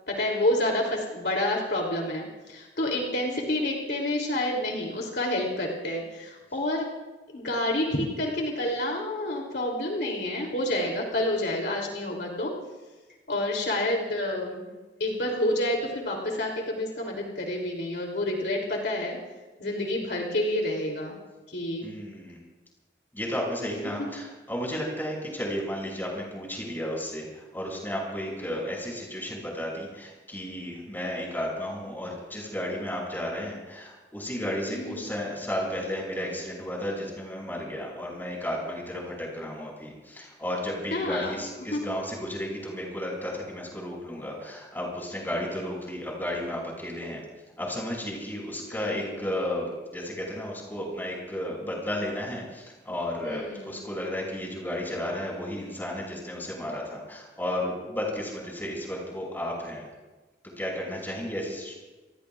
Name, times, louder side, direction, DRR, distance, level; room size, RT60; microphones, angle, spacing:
voice 1, 0.1-6.9 7.3-12.5 13.3-14.7 15.0-19.2 19.6-21.2 21.5-21.9 34.6-35.0 40.9-41.4 41.7-41.8 48.7-49.0 53.2-53.7, left 1 dB, 65° left, 0 dB, 3.0 m, -29 dB
voice 2, 21.8-22.4 23.1-47.2 47.6-59.9 60.6-61.7, left 1 dB, 10° left, -2 dB, 6.2 m, -33 dB
29.0 x 19.5 x 2.4 m, 1.2 s
head